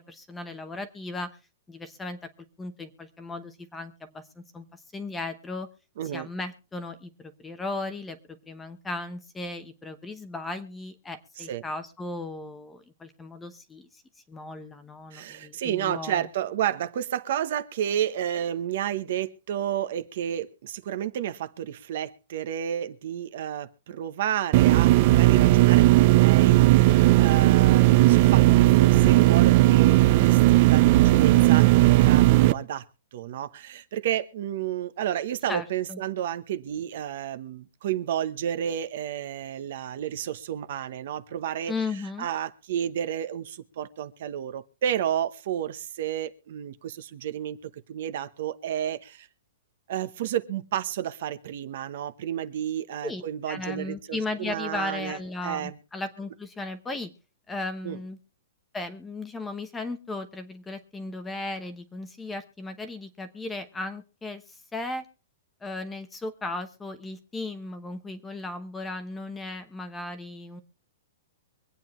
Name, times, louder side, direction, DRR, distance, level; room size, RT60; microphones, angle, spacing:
voice 1, 0.0-1.4 1.7-2.2 2.6-5.7 6.1-14.0 14.3-16.3 35.5-36.0 41.7-42.3 53.0-57.1 57.5-58.2 58.7-65.1 65.6-70.6, left 2 dB, 5° left, 9 dB, 0.9 m, -36 dB
voice 2, 6.0-6.3 11.4-11.6 15.1-32.9 33.1-41.7 42.2-49.3 49.9-55.2 55.4-55.8 57.8-58.0, right 10 dB, 50° right, 12 dB, 1.0 m, -31 dB
sound 1, 24.5-32.5, right 17 dB, 35° right, 0.6 m, -17 dB
24.0 x 9.2 x 3.1 m, 0.36 s
hypercardioid pair, 170°, 0 cm